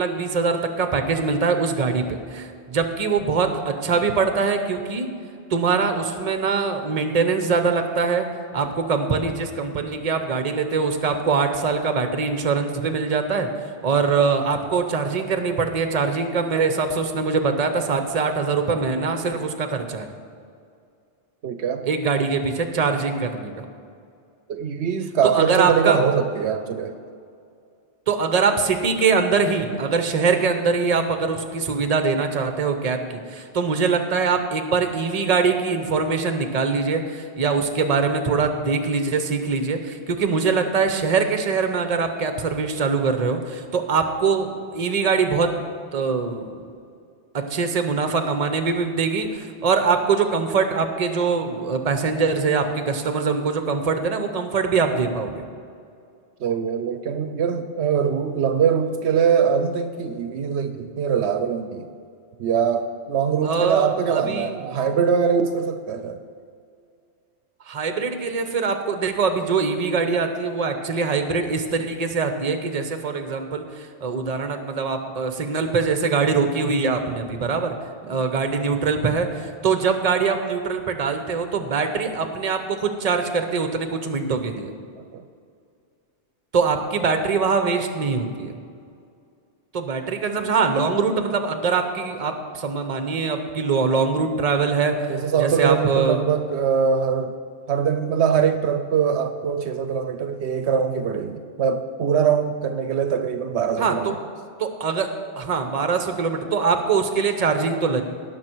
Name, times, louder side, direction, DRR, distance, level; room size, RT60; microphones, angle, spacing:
voice 1, 0.0-5.1 5.5-8.3 8.5-13.5 13.8-20.1 21.9-23.6 25.3-26.0 28.1-45.5 45.9-46.5 47.3-55.4 63.4-64.6 67.7-77.7 78.1-84.7 86.5-88.5 89.7-95.1 95.4-96.2 103.8-104.1 104.6-108.0, right 5 dB, 40° right, 7 dB, 0.8 m, -23 dB
voice 2, 21.4-21.9 24.5-26.9 56.4-61.9 62.4-66.2 78.0-78.2 85.1-85.2 95.1-97.3 97.7-104.2, right 7 dB, 75° right, 9 dB, 0.8 m, -22 dB
17.5 x 6.2 x 4.5 m, 2.3 s
omnidirectional pair, 1.2 m